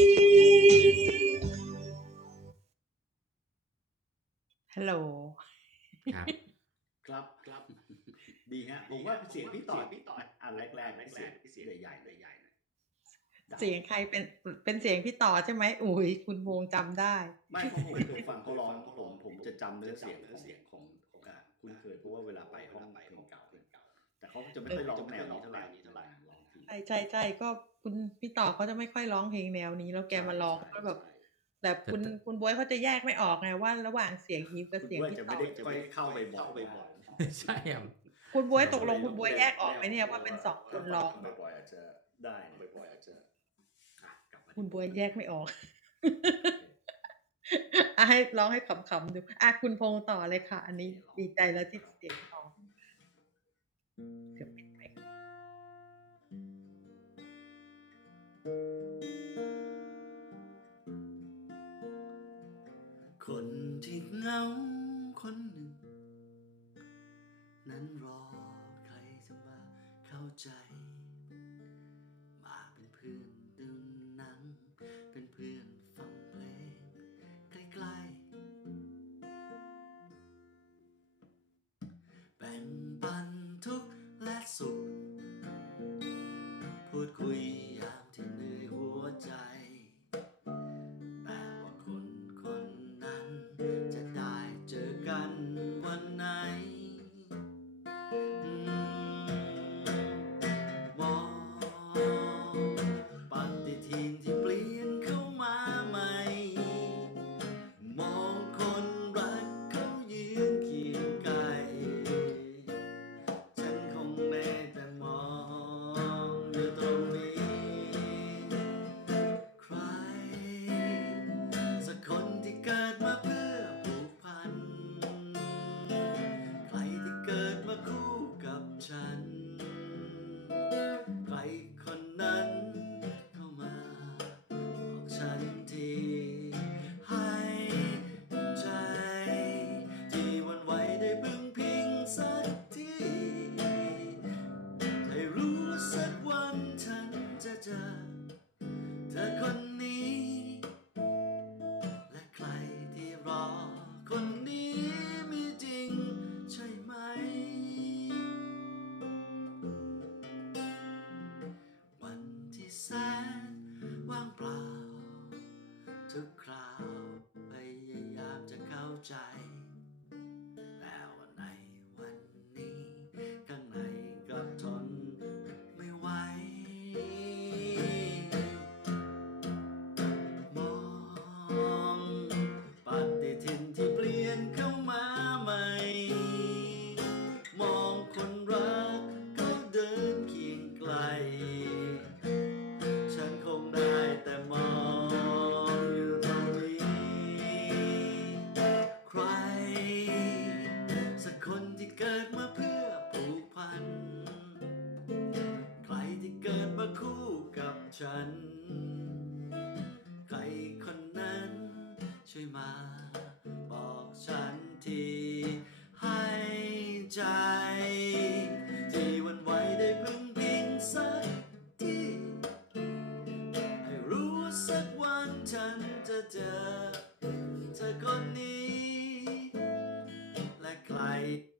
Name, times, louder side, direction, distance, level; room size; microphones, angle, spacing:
voice 1, 0.0-2.0 4.8-5.3 13.6-17.3 24.7-24.8 26.7-27.6 27.8-28.1 28.4-30.9 31.6-35.0 35.3-35.4 38.3-41.1 44.6-45.5 46.0-46.5 47.5-51.7, right 3 dB, 35° right, 0.4 m, -29 dB
voice 2, 8.5-9.9 10.4-11.3 11.6-12.1 13.5-13.8 17.5-23.5 24.2-26.8 30.1-30.8 34.4-34.6 34.8-36.9 38.2-38.3 38.6-41.9 42.2-42.7 44.0-44.2 44.7-45.2 46.6-46.7 50.4-50.5 50.8-51.2 51.8-52.7 53.0-53.1 54.0-81.3 81.8-231.4, left 3 dB, 60° left, 1.2 m, -37 dB
voice 3, 9.0-10.2 10.8-11.3 11.6-11.7 12.0-12.3 17.6-19.8 20.0-20.6 22.0-23.1 24.6-26.1 31.0-31.1 31.9-32.0 35.4-37.9 38.3-40.8 41.1-41.3 42.5-43.2, right 3 dB, 65° right, 0.8 m, -44 dB
8.9 x 4.6 x 4.9 m
head